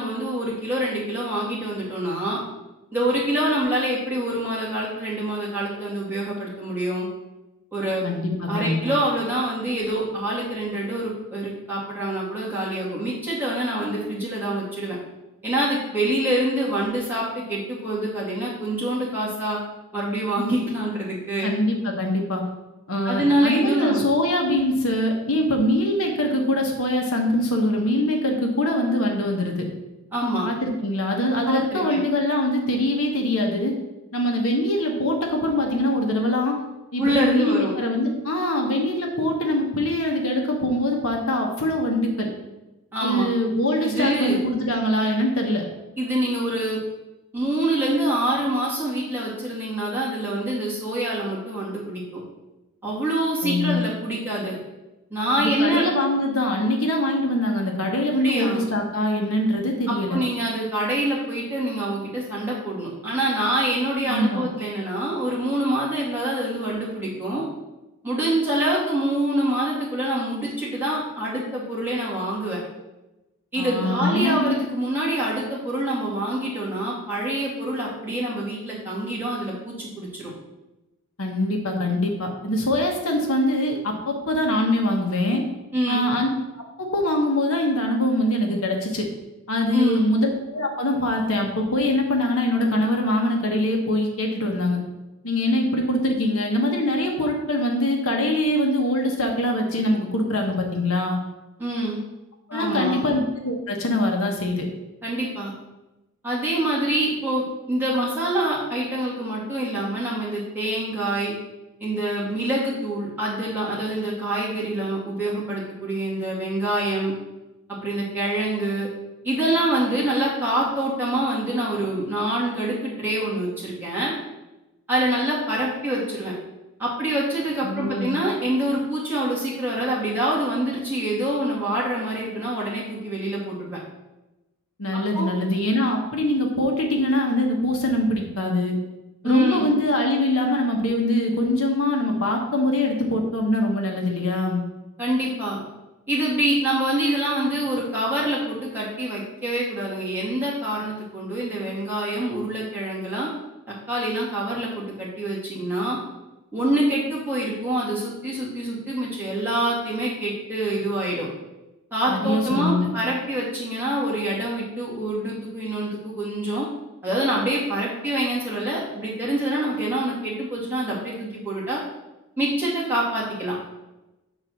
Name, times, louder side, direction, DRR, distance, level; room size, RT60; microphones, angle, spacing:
voice 1, 0.0-2.4 2.9-7.1 7.7-8.0 8.5-15.0 15.4-19.6 19.9-21.5 23.0-24.0 30.1-30.5 31.5-32.0 37.0-37.7 42.9-43.3 43.8-44.4 46.0-46.8 47.3-52.2 52.8-54.6 55.1-55.9 58.2-58.7 59.9-67.4 68.0-72.6 73.5-80.3 85.7-86.1 89.7-90.1 101.6-102.0 102.5-103.0 105.0-105.5 106.2-111.3 111.8-117.1 117.8-118.9 119.2-124.1 124.9-126.3 126.8-133.8 134.9-135.3 139.2-139.7 145.0-145.6 146.1-153.3 153.7-156.0 156.5-161.3 161.9-166.7 167.0-171.8 172.4-173.5, right 1 dB, 10° right, -6 dB, 2.3 m, -25 dB
voice 2, 8.0-8.8 21.4-22.4 22.9-29.7 30.4-33.7 34.1-36.5 36.9-42.3 43.0-45.6 53.4-53.8 55.4-60.2 64.1-64.4 73.6-74.6 81.2-85.4 85.9-89.0 89.5-94.8 95.2-101.2 102.5-104.6 127.6-128.1 134.8-138.8 139.2-144.6 162.1-162.9, left 1 dB, 70° left, 2 dB, 1.3 m, -23 dB
7.7 x 4.1 x 6.2 m, 1.0 s
head